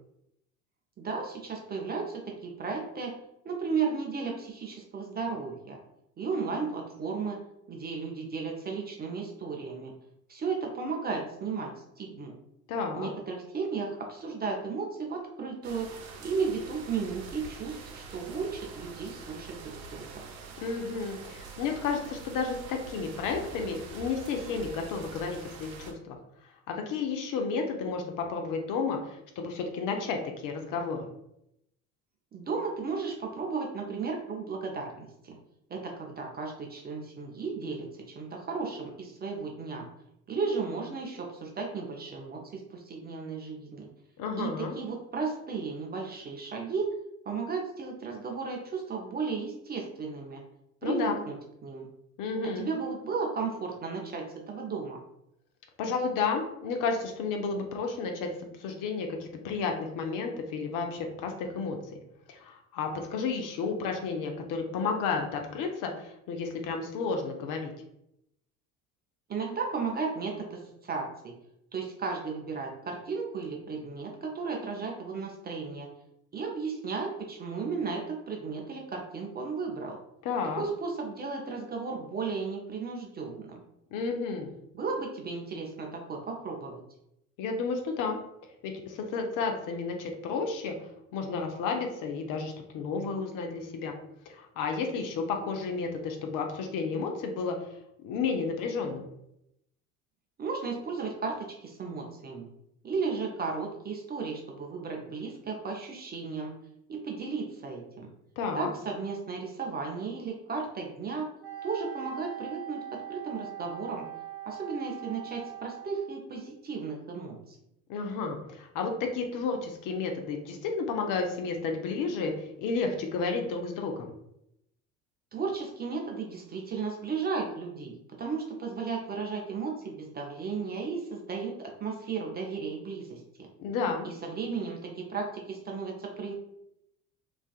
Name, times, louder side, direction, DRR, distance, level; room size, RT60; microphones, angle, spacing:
voice 1, 1.0-3.1 3.4-5.8 6.2-7.4 7.7-9.9 10.3-11.7 12.0-12.3 12.9-15.9 16.2-20.1 32.3-35.4 35.7-37.9 38.1-39.9 40.3-43.9 44.4-46.9 47.3-50.4 50.8-51.4 51.6-51.9 52.4-55.0 69.3-71.3 71.7-75.9 76.3-80.0 80.6-83.6 84.7-86.8 100.4-102.5 102.8-106.5 106.9-108.1 108.5-111.3 111.6-114.1 114.5-117.6 125.3-133.5 134.0-136.3, right 5 dB, 25° right, 0 dB, 0.5 m, -34 dB
voice 2, 12.7-13.1 20.6-26.2 26.7-31.1 44.2-44.7 50.8-51.2 52.2-52.7 55.8-58.3 58.6-61.8 62.3-67.7 80.2-80.6 83.9-84.5 87.4-88.2 88.6-90.8 91.1-94.0 94.3-97.6 98.0-99.1 108.4-108.7 117.9-124.1 133.6-134.1, left 4 dB, 50° left, 3 dB, 0.6 m, -32 dB
sound 1, 15.6-25.9, right 4 dB, 80° right, 0.6 m, -45 dB
Wind instrument woodwind instrument, 111.4-116.2, right 11 dB, 55° right, 0.9 m, -41 dB
2.4 x 2.3 x 2.3 m, 0.79 s
hypercardioid pair, 65°, 42 cm